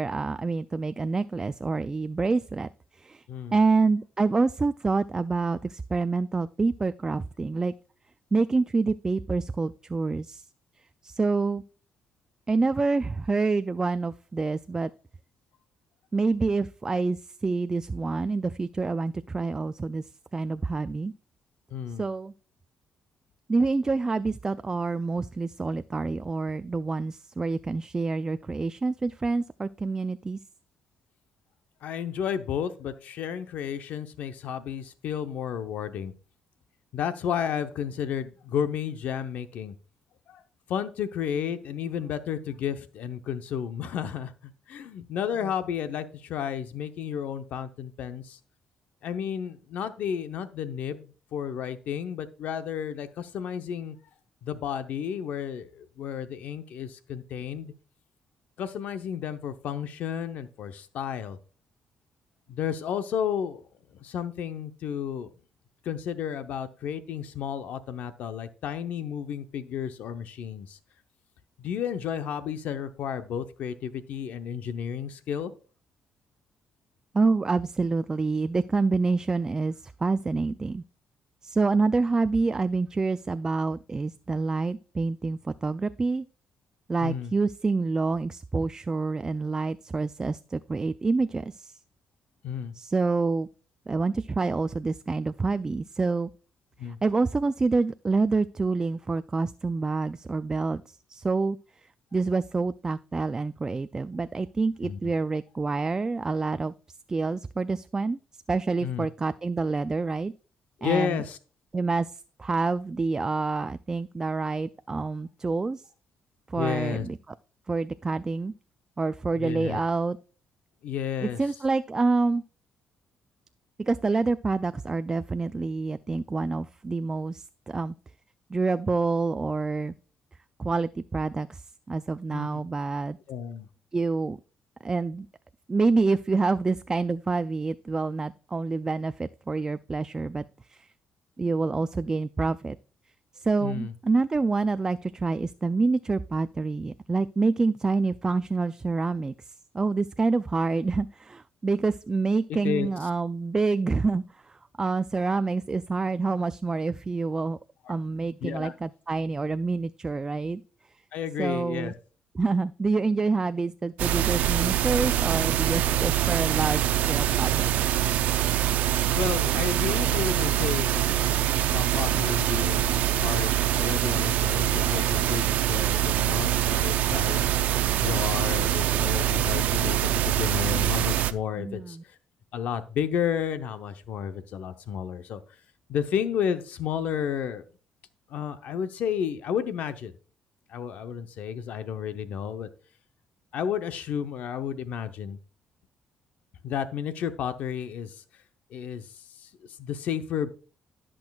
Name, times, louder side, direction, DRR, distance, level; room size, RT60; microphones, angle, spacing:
voice 1, 0.0-2.7 3.0-3.2 3.5-7.7 8.3-10.4 11.0-11.6 12.5-14.9 16.1-21.1 22.0-22.3 23.5-30.4 77.1-80.8 81.4-86.3 86.9-91.7 92.7-93.5 93.9-96.3 96.8-101.6 102.1-106.7 107.1-108.2 108.5-110.3 110.8-111.2 111.7-115.8 116.5-117.2 117.7-118.5 119.0-120.2 121.2-122.4 123.8-127.9 128.5-129.9 130.6-133.2 133.9-134.4 134.8-135.3 135.7-140.9 141.4-142.8 143.3-149.5 149.7-157.6 157.9-160.6 161.4-161.9 162.3-167.7 181.6-182.0, right 3 dB, 25° right, 13 dB, 0.3 m, -27 dB
voice 2, 21.7-22.0 31.8-36.1 36.9-39.7 40.3-40.4 40.7-44.3 44.7-48.4 49.0-54.0 54.4-57.7 58.6-61.4 62.5-63.6 63.9-65.3 65.8-70.8 71.6-75.5 87.0-87.3 92.4-92.7 96.8-97.0 104.8-105.0 108.8-109.1 110.8-111.4 116.6-117.1 119.3-119.8 120.8-121.4 132.3-132.5 133.3-133.7 143.6-143.9 152.6-152.9 158.4-158.7 161.1-161.9 169.1-177.6 178.0-182.2 182.5-185.4 185.9-187.6 188.3-190.1 190.7-192.7 193.5-195.4 196.6-198.2 198.7-200.5, left 8 dB, 75° left, 9 dB, 0.7 m, -32 dB
sound 1, 164.0-181.3, right 12 dB, 80° right, 0.5 m, -24 dB
15.0 x 6.2 x 2.3 m, 0.38 s
cardioid pair, 85°, 3 cm